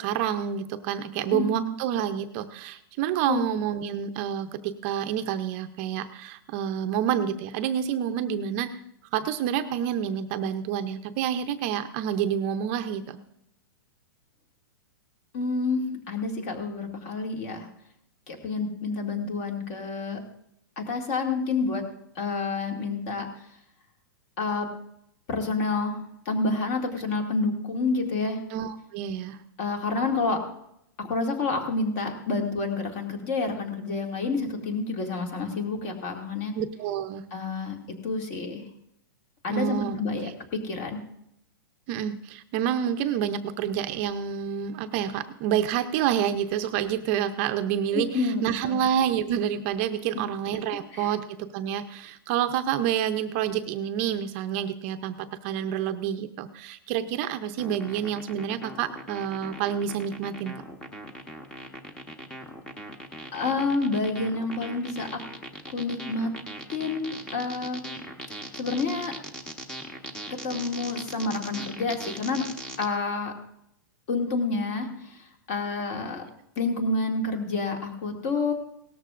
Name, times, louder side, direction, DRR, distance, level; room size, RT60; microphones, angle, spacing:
voice 1, 0.0-8.8 9.1-13.2 28.5-29.4 36.5-37.3 39.5-40.0 40.2-40.3 41.9-60.5, right 9 dB, 35° right, 8 dB, 0.6 m, -28 dB
voice 2, 1.2-1.7 3.3-3.5 15.3-17.7 18.3-20.2 20.8-21.8 22.2-23.3 24.4-24.7 25.3-28.4 29.6-30.4 31.0-36.5 37.3-37.8 38.0-38.6 39.4-41.0 47.9-48.8 50.9-51.1 63.3-65.2 65.7-66.3 66.7-67.8 68.5-69.1 70.3-72.4 72.8-73.3 74.1-76.2 76.6-78.5, left 3 dB, 45° left, 2 dB, 2.3 m, -29 dB
sound 1, 57.6-72.9, equal, 5° left, 1.0 m, -40 dB
18.0 x 13.5 x 2.5 m, 0.77 s
hypercardioid pair, 160°, 12 cm